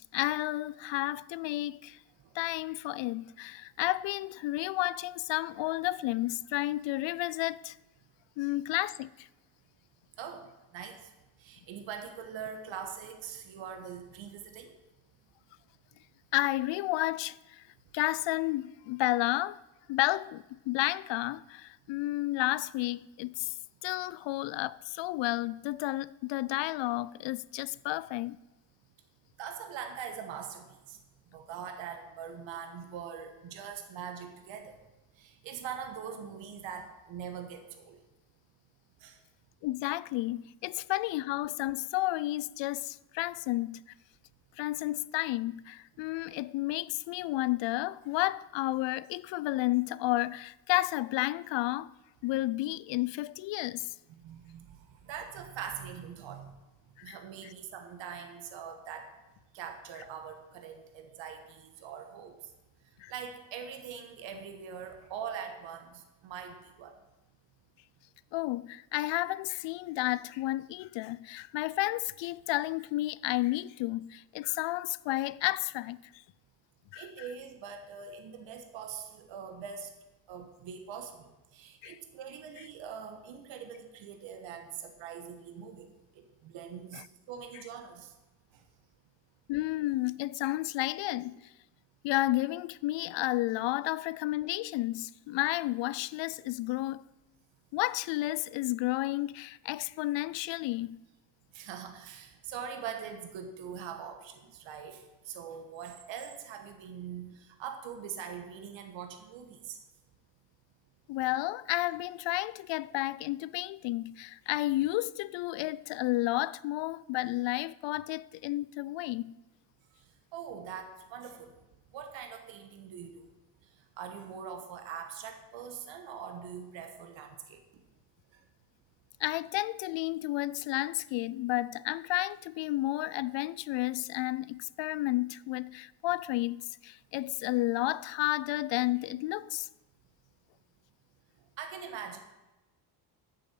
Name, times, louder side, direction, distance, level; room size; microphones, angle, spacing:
voice 1, 0.1-2.0 2.3-7.8 8.4-9.3 16.3-17.6 17.9-19.6 19.9-23.5 23.8-28.4 39.6-43.8 44.6-51.9 52.2-53.9 57.0-57.2 63.0-63.1 68.3-76.0 76.9-77.0 81.8-82.0 86.9-87.0 89.5-91.4 92.0-97.0 97.7-101.0 111.1-119.3 129.2-139.7, left 18 dB, 70° left, 0.5 m, -31 dB
voice 2, 10.7-11.1 11.4-14.7 29.4-31.0 31.3-34.8 35.1-38.0 39.0-39.2 40.7-40.8 54.1-56.5 57.0-59.1 59.5-62.3 63.1-66.9 77.0-79.9 80.3-88.1 88.5-88.6 101.5-109.8 120.3-121.5 121.9-123.3 123.8-127.8 128.3-128.4 141.6-142.2, right 7 dB, 75° right, 1.5 m, -43 dB
8.4 x 7.0 x 8.4 m
cardioid pair, 100°, 45 cm